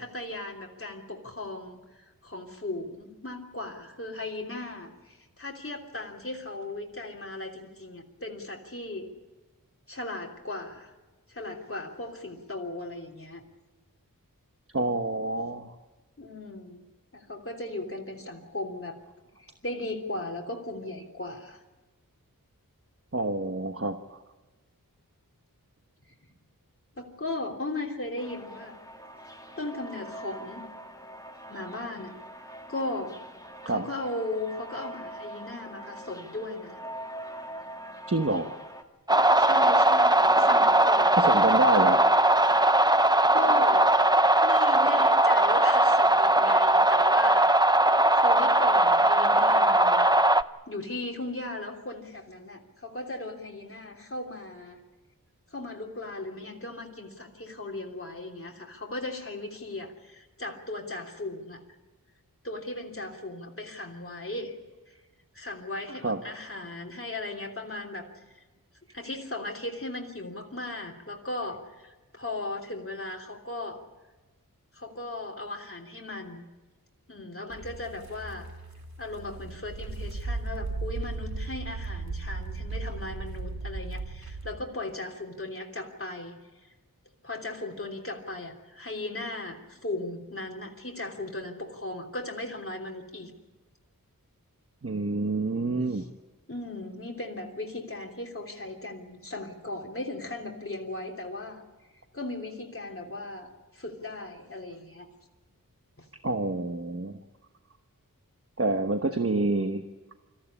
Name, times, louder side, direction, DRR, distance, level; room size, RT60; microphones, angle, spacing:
voice 1, 0.0-9.0 9.9-10.9 11.3-13.4 16.2-16.9 17.1-19.0 19.4-21.6 27.0-28.7 29.6-30.7 31.5-32.1 32.7-33.1 33.6-36.8 39.4-41.6 42.4-42.8 43.3-43.9 44.4-47.6 48.1-50.1 50.7-54.8 55.5-61.6 62.4-64.5 64.9-65.0 65.3-68.4 68.9-73.8 74.7-76.4 77.1-78.5 79.0-86.7 87.2-93.3 95.9-96.1 96.5-101.6 101.9-105.1 106.0-106.1, left 2 dB, 35° left, 0 dB, 3.3 m, -37 dB
voice 2, 14.7-15.7 23.1-24.2 33.6-33.9 38.1-38.6 41.2-42.1 66.0-66.2 94.8-96.1 106.2-107.2 108.6-109.8, right 2 dB, 40° right, 7 dB, 1.2 m, -27 dB
sound 1, 28.2-38.8, right 1 dB, 10° left, 2.3 m, -43 dB
sound 2, 39.1-50.4, right 1 dB, 10° right, 0.7 m, -20 dB
sound 3, 77.5-84.5, right 3 dB, 85° right, 2.5 m, -36 dB
25.5 x 14.5 x 9.9 m, 1.2 s
wide cardioid pair, 45°, 36 cm